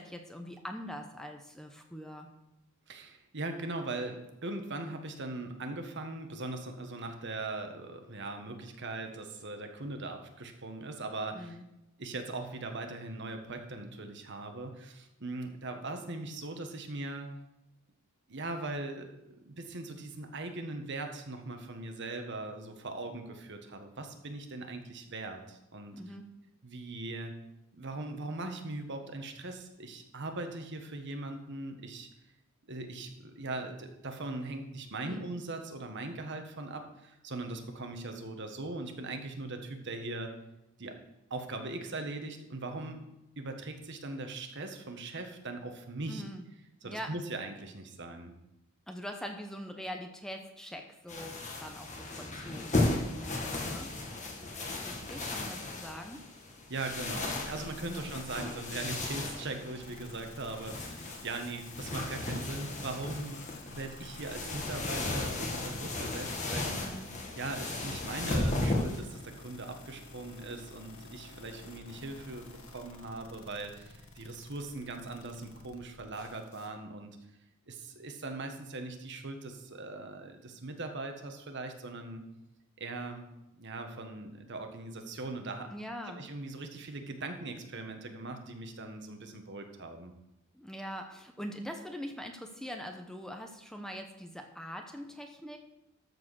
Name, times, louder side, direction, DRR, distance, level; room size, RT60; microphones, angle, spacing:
voice 1, 0.0-2.3 11.3-11.6 26.0-26.3 35.0-35.2 46.1-46.5 46.8-47.2 48.9-53.9 54.7-56.3 57.9-58.1 66.7-67.1 85.7-86.2 90.5-95.6, equal, 5° left, 4 dB, 0.8 m, -43 dB
voice 2, 2.9-11.6 12.0-17.3 18.3-26.0 26.6-27.3 27.8-32.1 32.7-40.3 40.8-41.0 41.3-43.0 43.4-46.2 46.8-48.3 56.7-66.8 67.3-77.2 77.7-82.2 82.8-83.3 83.6-85.7 86.1-90.1, right 2 dB, 55° right, 5 dB, 1.4 m, -40 dB
sound 1, 51.1-69.0, left 2 dB, 35° left, 1.9 m, -35 dB
sound 2, 56.8-76.7, left 2 dB, 90° left, 1.6 m, -52 dB
13.5 x 4.7 x 6.3 m, 0.90 s
head